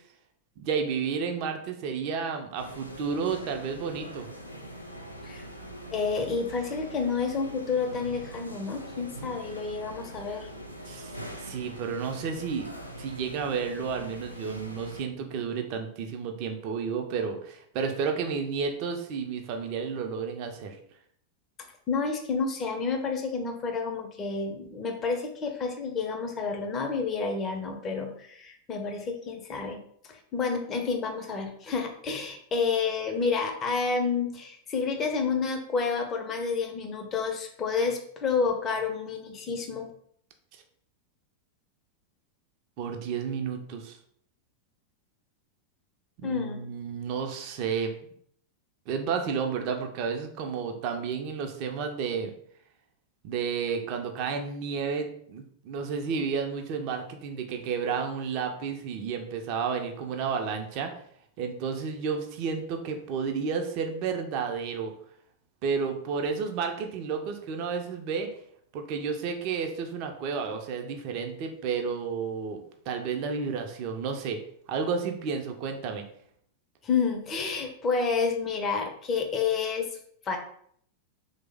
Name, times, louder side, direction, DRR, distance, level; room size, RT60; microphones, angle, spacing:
voice 1, 0.6-4.3 10.9-12.7 13.0-20.8 42.8-44.0 46.2-48.0 48.9-52.3 53.2-60.9 61.4-64.9 65.6-68.3 68.7-72.6 72.9-74.4 74.7-76.0, right 6 dB, 45° right, 4 dB, 0.4 m, -31 dB
sound 1, 2.6-15.0, right 1 dB, 90° left, 0.4 m, -42 dB
voice 2, 5.9-10.5 21.9-29.8 30.1-39.9 46.2-46.6 76.8-79.9 80.2-80.4, left 5 dB, 25° left, 3 dB, 0.5 m, -29 dB
3.1 x 2.0 x 3.3 m, 0.65 s
figure-of-eight pair, 90°, 0 cm